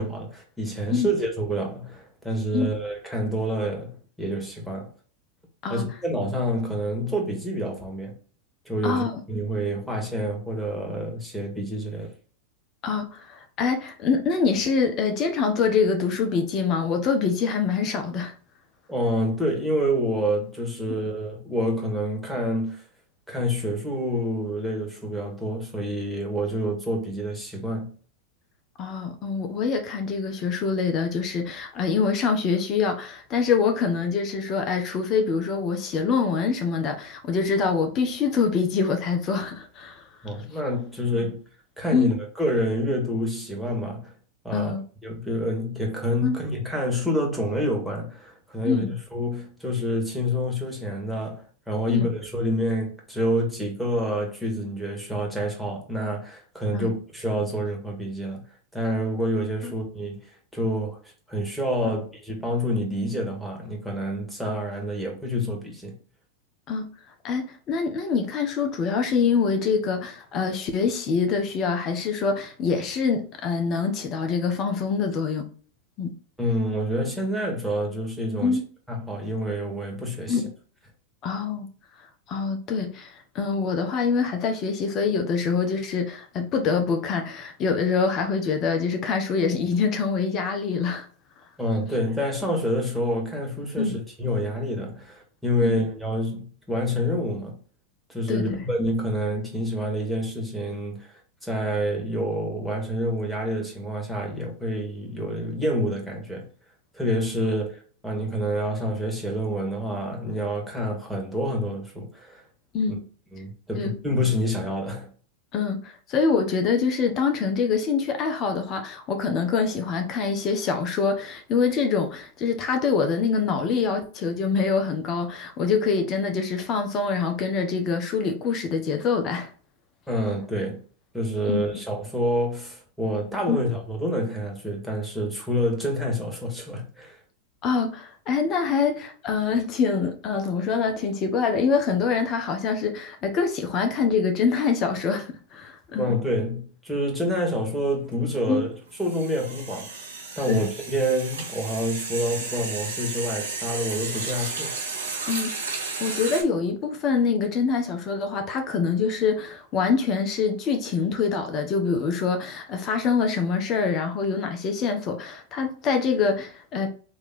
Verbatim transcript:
化了，以前是嗯接触不了的，但是嗯看多了也就习惯了。而且啊电脑上可能做笔记比较方便，就有些啊你会划线或者写笔记之类的。啊！哎，嗯那你是呃经常做这个读书笔记吗？我做笔记还蛮少的。嗯，对，因为我就是我可能看看学术类的书比较多，所以我就有做笔记的习惯。哦，嗯，我我也看这个学术类的，就是呃，因为上学需要，但是我可能就是说，哎，除非比如说我写论文什么的，我就知道我必须做笔记我才做。哦，那就是看你嗯的个人阅读习惯吧。呃，嗯有比如呃也可能跟嗯你看书的种类有关，可能有些嗯书就是轻松休闲的，然后一嗯本书里面只有几个句子，你觉得需要摘抄，那可能就嗯不需要做任何笔记了。但如果有些书你就很需要嗯。笔记帮助你理解的话，你可能自然而然的也会去做笔记。嗯，哎，那那你看书主要是因为这个呃学习的需要，还是说也是呃能起到这个放松的作用？嗯嗯，我觉得现在主要就是一种兴嗯趣爱好，因为我也不学习。嗯，哦哦，对，嗯，我的话因为还在学习，所以有的时候就是呃不得不看，有的时候还会觉得就是看书也是已经成为压力了。嗯，对，在上学的时候看书确实嗯挺有压力的，因为嗯，你要完成任务嘛。就是原对对，本你可能挺喜欢的一件事情，在有完成任务压力的情况下，也会有厌恶的感觉。特别是啊，你可能要上学写论文的话，你要看很多很多的书，嗯嗯嗯，这不对。并不是你想要的。嗯，所以我觉得就是当成这个兴趣爱好的话，我可能更喜欢看一些小说，因为这种就是它对我的那个脑力要求就没有很高，我就可以真的就是放松，然后跟着这个梳理故事的节奏来。嗯，对，就是嗯小说，我大部分嗯，小说都能看下去，但是除了侦探小说之外。哦，哎，那还呃挺呃怎么说呢，挺奇怪的，因为很多人他好像是呃更喜欢看这个侦探小说。嗯，对，就是侦探小说读者嗯受众面很广，但我偏偏我好像除了福尔摩斯之外，其他的我都读不下去。嗯，我觉得有一部分那个侦探小说的话，它可能就是完全是剧情推导的，就比如说呃发生了什么事儿，然后有哪些线索，它在这个呃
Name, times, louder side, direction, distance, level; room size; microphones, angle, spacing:
voice 1, 0.0-4.9 5.7-8.1 8.7-12.1 18.9-22.8 23.3-27.9 40.2-41.4 41.8-44.1 44.4-44.7 45.0-58.4 58.7-60.2 60.5-66.0 76.4-78.6 78.9-80.4 91.6-97.5 98.1-101.1 101.4-106.5 106.9-112.4 112.9-113.0 113.3-115.1 130.1-130.8 131.1-137.2 146.0-148.7 149.0-150.0 150.4-154.7, equal, ahead, 2.0 m, -27 dB
voice 2, 12.8-18.3 28.8-40.0 41.1-41.3 41.9-42.1 44.5-44.8 46.2-46.4 48.6-48.9 51.9-52.1 56.7-56.9 59.6-59.7 66.7-66.9 67.2-75.4 76.0-76.1 78.4-78.6 80.3-80.4 81.2-81.7 82.3-91.1 93.8-94.0 95.6-95.8 98.3-98.6 112.7-113.0 113.7-113.9 115.5-129.5 131.5-131.6 133.5-133.6 137.6-146.2 148.5-148.6 150.5-150.7 155.3-166.9, left 5 dB, 40° left, 1.0 m, -25 dB
sound 1, 147.6-147.8 148.1-156.4, right 4 dB, 85° right, 2.1 m, -33 dB
4.2 x 3.1 x 3.9 m
hypercardioid pair, 100°, 0 cm